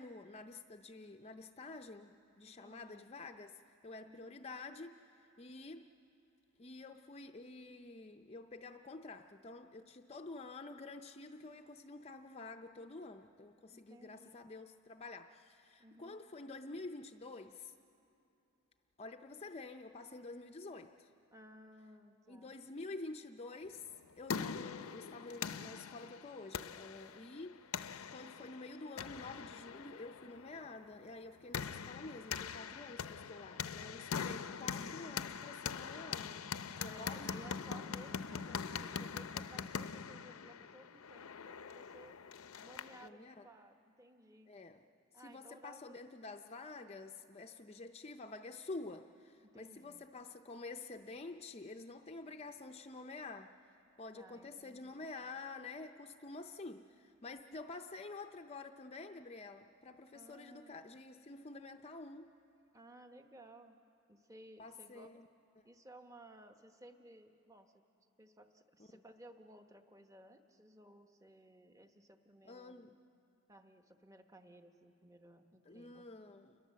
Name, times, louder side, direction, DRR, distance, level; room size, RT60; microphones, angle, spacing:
voice 1, 0.0-5.0 5.4-5.9 6.6-17.7 19.0-21.1 22.3-27.6 28.1-36.4 36.7-37.5 43.0-43.5 44.5-44.9 45.2-53.5 54.0-62.3 64.6-65.3 72.4-72.9 75.7-76.6, left 3 dB, 30° left, 6 dB, 0.5 m, -49 dB
voice 2, 2.4-3.1 4.0-4.3 13.7-14.4 15.8-16.2 21.3-22.5 36.8-42.2 42.6-44.5 45.1-46.3 49.4-50.0 54.1-55.1 60.1-60.8 62.7-63.8 64.1-65.1 65.6-67.8 68.2-72.9 73.5-76.0, right 1 dB, 15° right, 6 dB, 1.1 m, -58 dB
sound 1, 23.9-43.1, left 6 dB, 80° left, 0.6 m, -43 dB
28.5 x 21.5 x 7.5 m, 2.9 s
head